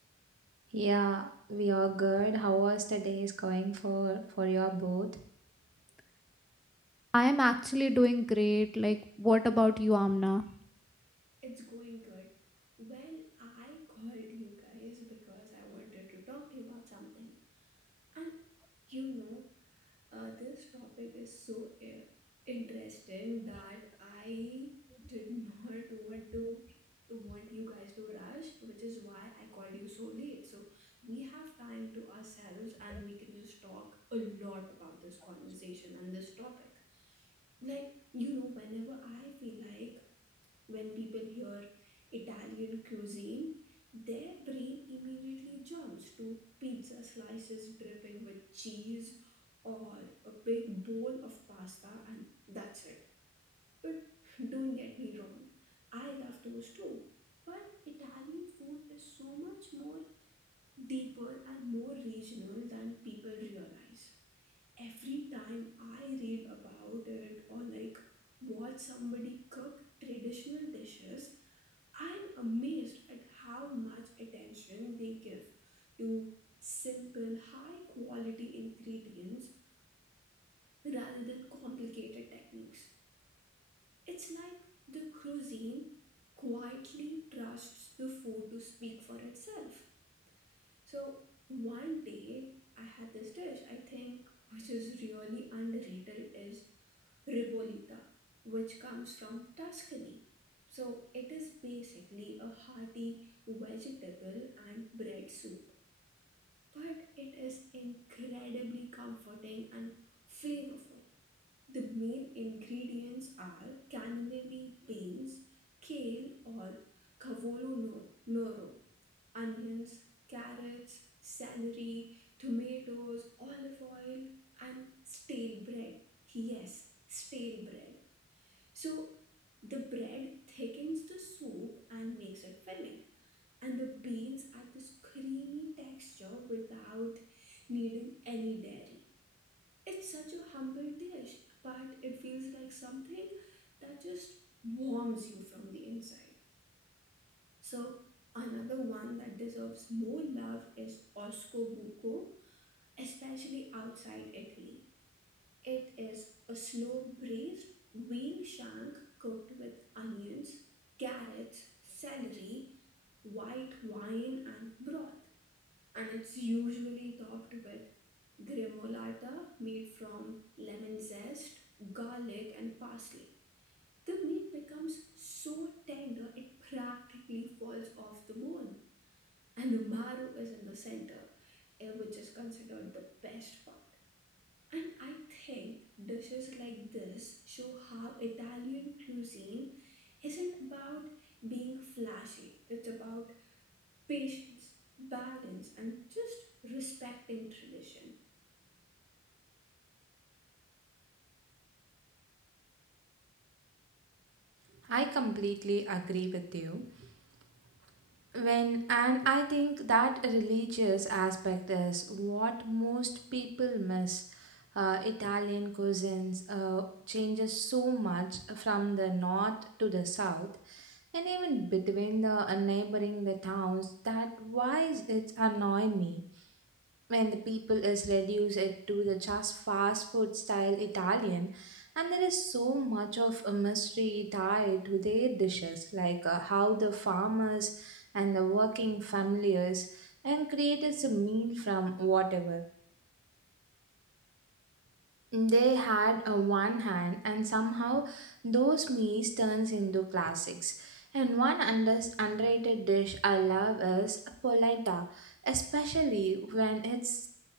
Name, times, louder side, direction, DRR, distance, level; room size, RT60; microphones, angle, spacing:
voice 1, 0.7-5.1 204.9-206.8 208.3-214.2 214.8-220.8 221.1-226.2 227.1-242.6 245.3-254.2 254.4-257.3, right 3 dB, 70° right, 8 dB, 0.6 m, -31 dB
voice 2, 7.1-10.4, left 1 dB, ahead, 7 dB, 0.3 m, -27 dB
voice 3, 11.4-12.3 12.8-17.3 18.1-18.4 18.9-19.5 20.1-22.0 22.5-24.7 25.1-26.6 27.1-33.9 34.1-36.7 37.1-37.2 37.6-37.8 38.1-39.9 40.7-43.5 43.9-49.3 49.6-52.9 53.8-55.5 55.9-57.0 57.5-60.1 60.8-64.1 64.8-67.9 68.4-69.7 70.0-71.3 71.9-75.4 76.0-76.3 76.6-79.5 80.8-82.9 84.1-84.6 84.9-85.9 86.4-89.8 90.9-91.2 91.5-94.2 94.5-96.6 97.3-98.1 98.4-100.2 100.7-105.6 106.7-109.9 110.3-111.0 111.7-115.4 115.8-116.8 117.2-118.8 119.3-120.0 120.3-125.9 126.3-126.8 127.1-128.0 128.5-129.1 129.6-133.0 133.6-139.0 139.9-141.4 141.6-144.3 144.6-146.3 147.6-147.9 148.3-152.6 153.0-154.8 155.6-157.6 157.9-160.6 161.0-162.7 163.2-165.1 165.9-167.8 168.4-171.5 171.8-173.3 174.1-178.7 179.6-183.8 184.7-193.5 194.1-194.7 195.0-196.4 196.6-198.1, equal, 35° right, -1 dB, 1.1 m, -44 dB
6.8 x 2.7 x 5.7 m, 0.63 s
head